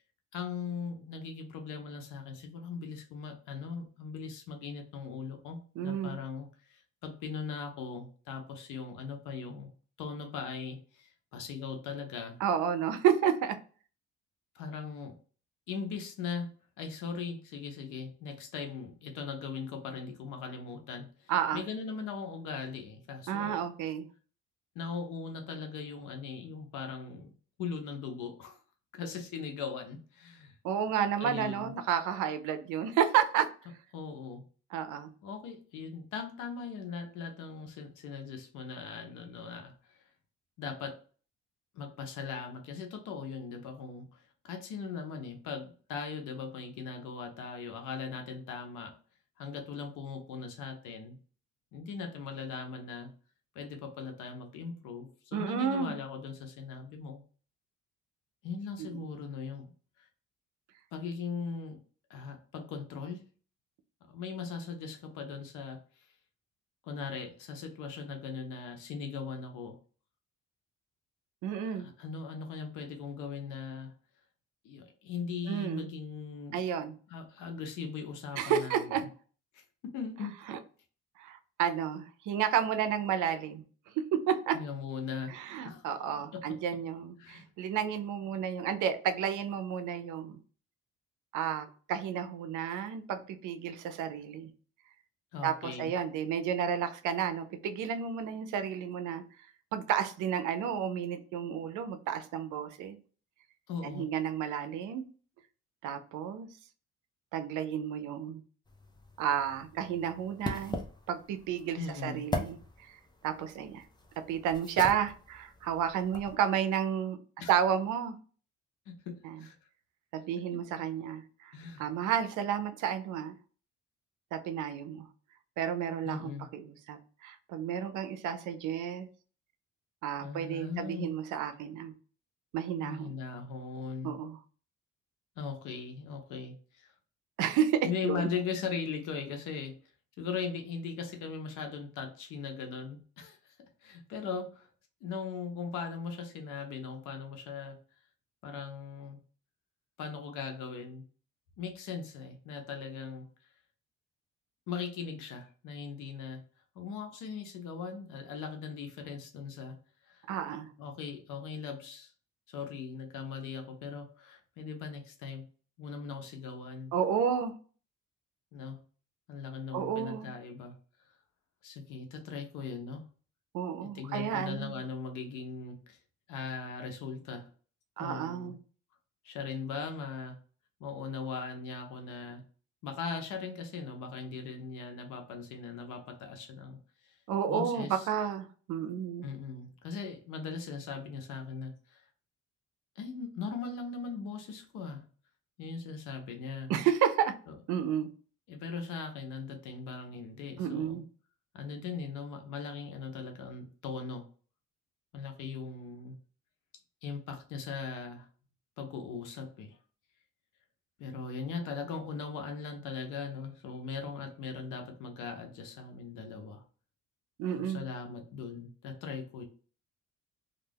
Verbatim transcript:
Ang nagiging problema lang sa'kin siguro ang bilis ko ma ano, ang bilis mag-init ng ulo ko na Hmm. parang 'pag pinuna ako tapos yung ano pa, yung tono pa ay pasigaw talaga Oo 'no. parang imbis na, "Ay sorry, sige, sige next time ito na gawin ko para hindi ko makalimutan." May Oo. gano'n naman akong ugali, eh, Ah, kaso okey. nauuna talaga yung ano, eh, yung parang kulo ng dugo kasi sinigawan. Oo nga naman ano, Ayun. nakaka-high blood yun. Ta oo. Oo. Okey yun tam tama yun lahat lahat ng sin sinuggest mo na ano 'no, ah, dapat magpasalamat kasi totoo yun 'di ba kung kahit sino naman, eh, 'pag tayo 'di ba may ginagawa tayo akala natin tama, hangga't walang pumupuna sa'tin, hindi natin malalaman na puwede pa pala tayong mag-improve. So Mm. naniniwala ako dun sa sinabi mo. Yun lang Mm. siguro 'no yung pagiging, ah, pagkontrol? May masa-suggest ka pa dun sa kunwari sa sitwasyon na gano'n na sinigawan ako? Mm. A ano ano kayang puwede kong gawin na yu hindi Hmm, maging ayun. a agresibo yung usapan namin? Ano, hinga ka muna ng malalim. Hinga muna. Oo, andiyan yung linangin mo muna yung hindi, taglayin mo muna yung, ah, kahinahunan, pagpipigil sa sarili. Tapos Okey. ayun 'di medyo na-relax ka na 'no, pipigilan mo muna yung sarili mo na magtaas din ng ano, uminit yung ulo, magtaas ng boses. Yan, Oo. hinga ng malalim, tapos taglayin mo yung, ah, kahinahunan, pagpipigil sa Mm. sarili. Tapos ayan, lapitan mo siya, hawakan mo yung kamay ng asawa mo. Yan, sabihin mo sa kanya, ah, "Mahal salamat sa ano, ah, sa pinayo mo. Pero meron lang akong Mm. pakiusap, 'pag meron kang isa-suggest, ah, puwedeng sabihin Ah. mo sa akin ng mahinahon." Mahinahon. Oo. Okey, okey. Yun. Ina-imagine ko yung sarili ko, eh, kasi siguro hindi hindi kasi kami masyadong touchy na gano'n. Pero nung kung paano mo siya sinabi 'no, kung paano mo siya parang paano ko gagawin, make sense, eh, na talagang makikinig siya na hindi na, "Wag mo nga ako sinisigawan." Al ang laki ng difference dun sa, Oo. "Okey, okey labs, sorry nagkamali ako pero puwede ba next time, 'wag mo naman ako sigawan." Oo. 'No, ang laki nung Oo. pinagkaiba. Sige ta-try ko yun 'no. Oo, Titignan kaya ko na lang ano anong magiging, ah, resulta. Kung Oo. siya rin ba ma maunawaan niya ako na baka siya rin kasi 'no, baka hindi rin niya napapansin na napapataas siya ng Oo, boses. baka mm. Mm, kasi madalas sinasabi niya sa'kin na, "Ay normal lang naman boses ko, ah." Yun yung sinasabi niya. So Mm. eh, pero sa'kin ang dating parang hindi. So Mm. ano din, eh, 'no, ma malaking ano talaga ang tono. Malaki yung impact niya sa pag-uusap, eh. Pero yun nga talagang unawaan lang talaga 'no, so merong at meron dapat mag-a-adjust sa'min dalawa. So Mm. salamat dun, ta-try ko.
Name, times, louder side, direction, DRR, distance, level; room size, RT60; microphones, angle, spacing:
voice 1, 0.3-9.7 10.0-12.4 14.5-15.2 15.7-16.5 16.8-23.7 24.7-27.3 27.6-28.6 28.9-30.5 31.2-31.7 33.9-34.4 35.2-40.0 40.6-41.0 41.7-48.9 49.4-51.2 51.7-53.1 53.5-57.2 58.4-59.7 60.0-60.1 60.9-61.8 62.1-63.2 64.1-66.0 66.8-69.8 71.7-73.9 74.6-76.6 77.1-79.1 79.5-80.4 84.5-85.3 85.6-85.9 86.3-86.8 87.2-87.4 95.3-95.9 103.7-104.1 111.8-112.2 117.4-117.5 118.9-119.6 120.5-120.6 121.5-121.9 126.0-126.5 130.2-131.1 132.8-134.2 135.4-136.9 137.8-139.8 140.2-143.5 143.8-144.7 145.0-147.8 148.4-149.2 150.0-151.0 151.6-153.3 154.7-156.4 156.8-159.8 160.1-160.3 160.8-162.1 162.5-165.5 165.8-166.9 168.5-168.8 169.3-170.7 171.6-173.0 173.8-176.0 176.3-177.5 178.0-178.5 179.2-180.4 180.8-182.4 182.8-187.2 187.5-188.1 189.2-192.0 193.0-195.0 195.6-196.7 197.5-197.6 198.5-201.0 201.5-204.3 205.1-206.2 207.0-208.3 208.8-209.8 211.0-216.6 217.6-219.4, left 5 dB, 90° left, 4 dB, 0.7 m, -39 dB
voice 2, 5.8-6.2 12.4-13.6 21.3-21.6 23.3-24.1 30.6-33.5 34.7-35.1 55.3-55.9 58.8-59.1 71.4-71.9 75.5-75.9 76.5-76.9 78.4-79.0 80.5-80.6 81.2-83.6 84.1-84.6 85.3-90.4 91.3-94.5 95.4-99.2 99.7-103.0 103.8-105.0 105.8-106.5 107.3-108.4 109.2-110.8 111.1-113.0 113.2-113.9 114.3-117.2 117.5-118.2 119.2-119.4 120.1-123.3 124.3-125.1 125.6-129.1 130.0-131.9 132.5-133.1 134.0-134.4 137.4-138.2 160.3-160.7 166.9-167.5 169.7-170.3 173.5-174.8 178.0-178.6 187.3-189.3 196.7-197.3 197.7-198.1 200.6-201.0 217.4-217.9, right 8 dB, 80° right, 10 dB, 0.5 m, -31 dB
sound 1, 108.7-116.4, left 2 dB, 15° left, 0.5 m, -41 dB
2.4 x 2.2 x 3.3 m, 0.40 s
cardioid pair, 90°, 30 cm